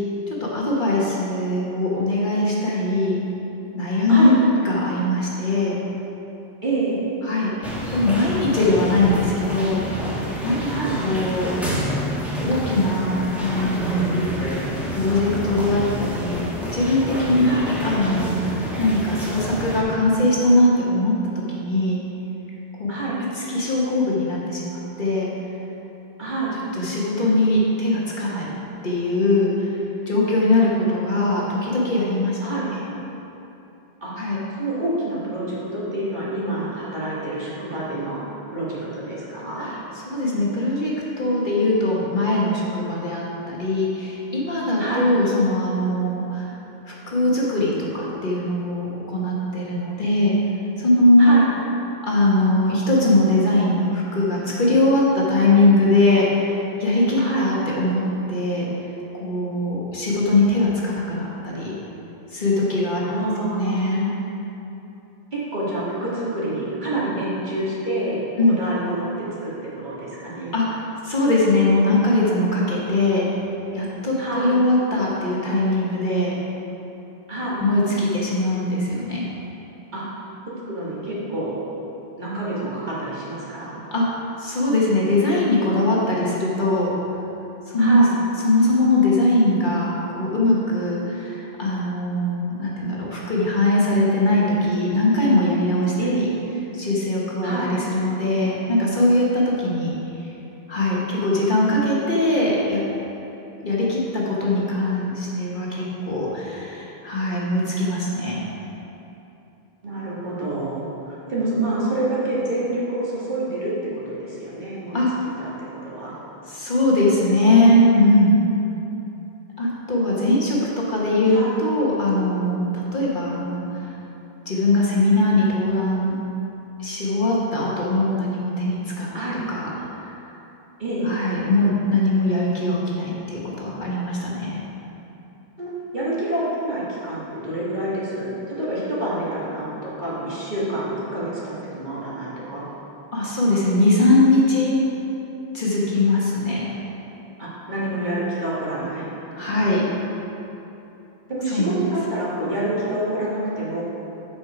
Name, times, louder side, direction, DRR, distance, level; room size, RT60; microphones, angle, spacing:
voice 1, 0.3-3.2 3.7-4.3 4.6-5.7 7.2-10.1 10.4-10.7 11.0-11.5 12.4-14.5 14.9-16.4 16.7-21.1 21.5-22.0 23.5-25.3 26.7-28.5 28.8-29.8 30.1-32.4 32.7-32.9 34.2-34.4 39.6-39.7 40.0-46.5 46.9-50.4 50.8-51.4 52.0-56.5 56.8-58.0 58.3-58.7 59.2-61.7 62.3-63.1 63.4-64.1 68.4-68.6 70.5-73.3 73.7-76.3 77.6-79.3 83.9-84.1 84.4-86.9 87.7-88.0 88.4-95.9 96.7-100.0 100.7-102.8 103.6-108.4 114.9-115.1 116.5-118.4 119.6-123.8 124.5-126.1 126.8-129.1 129.5-129.7 130.1-130.2 131.0-134.6 143.1-144.8 145.5-146.7 149.3-149.9 151.5-151.8, left 1 dB, 50° left, -5 dB, 1.5 m, -21 dB
voice 2, 4.1-4.4 6.6-7.0 10.7-10.9 17.4-17.7 22.9-23.2 26.2-26.6 32.4-32.7 34.0-34.1 34.6-38.2 38.5-39.7 44.8-45.1 51.2-51.5 57.2-57.5 63.0-63.8 65.3-68.2 68.6-70.5 74.2-74.5 77.3-77.6 79.9-80.1 80.4-81.6 82.2-83.8 87.8-88.1 96.0-96.3 97.4-97.7 109.8-115.0 115.4-116.1 121.2-121.5 129.1-129.4 130.8-131.1 135.6-142.7 147.4-149.1 151.3-153.8, right 1 dB, 45° right, -8 dB, 2.1 m, -27 dB
sound 1, 7.6-19.8, equal, ahead, 1.1 m, -28 dB
7.8 x 6.2 x 4.9 m, 2.9 s
omnidirectional pair, 1.1 m